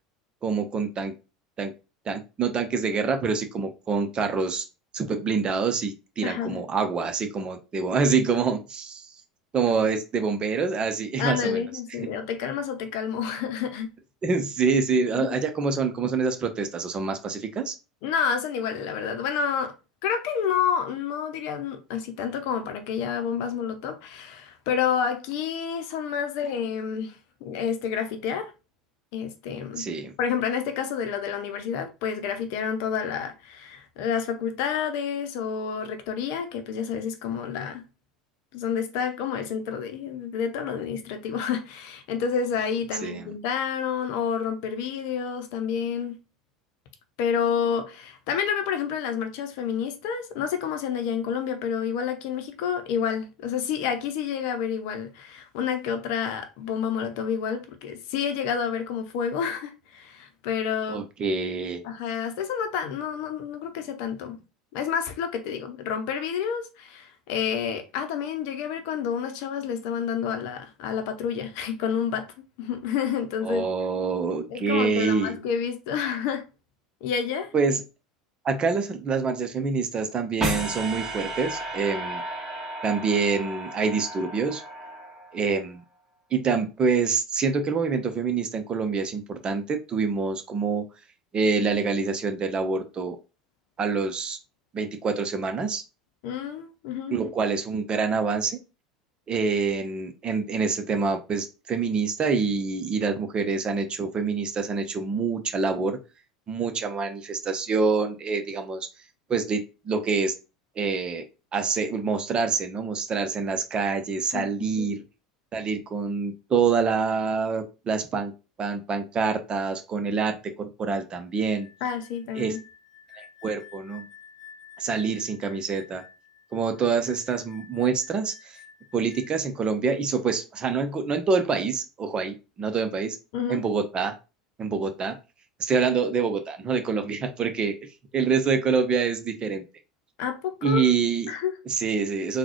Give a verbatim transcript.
como con tan, tan, tan- no tanques de guerra, pero sí como con carros súper blindados y tiran Ajá. como agua, así como de, bo- así como, como este bomberos, así, más o Ándale, menos. así de o te calmas o te calmo. Sí, sí. a- Allá cómo son, cómo son esas protestas, ¿o son más pacíficas? No, son iguales, la verdad. Bueno, creo que no, no diría mm, así tanto como para que haya bombas molotov, pero aquí son más de, mm, este, grafitear. Este, Sí. por ejemplo, en este caso de lo de la universidad, pues grafitearon toda la, las facultades o rectoría, que pues ya sabes, es como la, pues donde está como el centro de, de todo lo administrativo. Entonces ahí también Sí, pintaron o romper vidrios también. Pero también lo veo, por ejemplo, en las marchas feministas. No sé cómo sean allá en Colombia, pero igual aquí en México, igual. O sea, sí, aquí sí llega a haber igual una que otra bomba molotov igual, porque sí he llegado a ver como fuego, pero ok. ajá, hasta eso no, tan, no, no, no creo que sea tanto. Es más lo que te digo, romper vidrios. Eh, ah, también llegué a ver cuando unas chavas le estaban dando a la, a la patrulla con un bat. Entonces, Ok. es como que lo más que he visto. ¿Y allá? Pues acá las, las marchas feministas también son muy fuertes. Em, también hay disturbios. em, y tam- pues siento que el movimiento feminista en Colombia es importante. Tuvimos como eh, la legalización del aborto a los veinticuatro semanas, Mm, ujú. lo cual es un gran avance en, en, en este tema pues, feminista y, y las mujeres han hecho, feministas han hecho mucha labor, mucha manifestación, eh, digamos, pues de lo que es eh, hace- mostrarse, ¿no? Mostrarse en las calles, Ah, sí. salir, salir con todas la, las pan- pan- pancartas, con el arte corporal también, Ah, sí, es también. cuerpo, ¿no? Salir sin camiseta, como todas estas muestras políticas en Colombia, hizo pues, o sea, no en, co- no en todo el país, ojo ahí, no todo el país, en Ujú. Bogotá, en Bogotá, estoy hablando de Bogotá, no de Colombia, porque el resto de Colombia es diferente. ¿A poco? Y sí, sí, eso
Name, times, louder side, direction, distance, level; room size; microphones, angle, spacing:
voice 1, 0.4-1.1 1.6-1.7 2.1-4.6 4.9-9.1 9.5-11.6 12.0-12.1 14.2-17.7 29.8-30.1 43.0-43.3 60.9-61.8 73.4-75.4 77.5-77.8 78.4-82.2 82.8-84.6 85.3-85.8 86.3-90.8 91.3-93.2 93.8-94.4 94.7-95.8 97.1-98.6 99.3-106.0 106.5-108.9 109.3-109.6 109.8-110.3 110.8-111.3 111.5-115.0 115.5-118.3 118.6-121.7 122.4-122.6 123.1-124.1 124.8-126.0 126.5-128.6 128.9-133.2 133.5-134.1 134.6-135.2 135.6-137.8 138.1-139.6 140.6-141.3 141.7-142.4, right 5 dB, 30° right, 0.8 m, -26 dB
voice 2, 6.2-6.6 11.2-13.9 15.1-15.4 18.0-19.7 20.0-28.5 29.1-29.9 30.2-37.8 38.5-46.2 47.2-61.0 61.8-64.4 64.7-72.3 72.6-73.7 74.5-76.5 77.0-77.5 96.2-97.2 114.3-114.5 114.8-114.9 121.8-122.6 133.3-133.6 140.2-140.9 141.3-141.6, left 7 dB, 60° left, 0.7 m, -29 dB
sound 1, 80.4-85.6, right 1 dB, 15° right, 1.5 m, -34 dB
sound 2, 121.3-129.6, left 8 dB, 35° left, 1.1 m, -50 dB
3.8 x 2.4 x 3.0 m
hypercardioid pair, 75°, 3 cm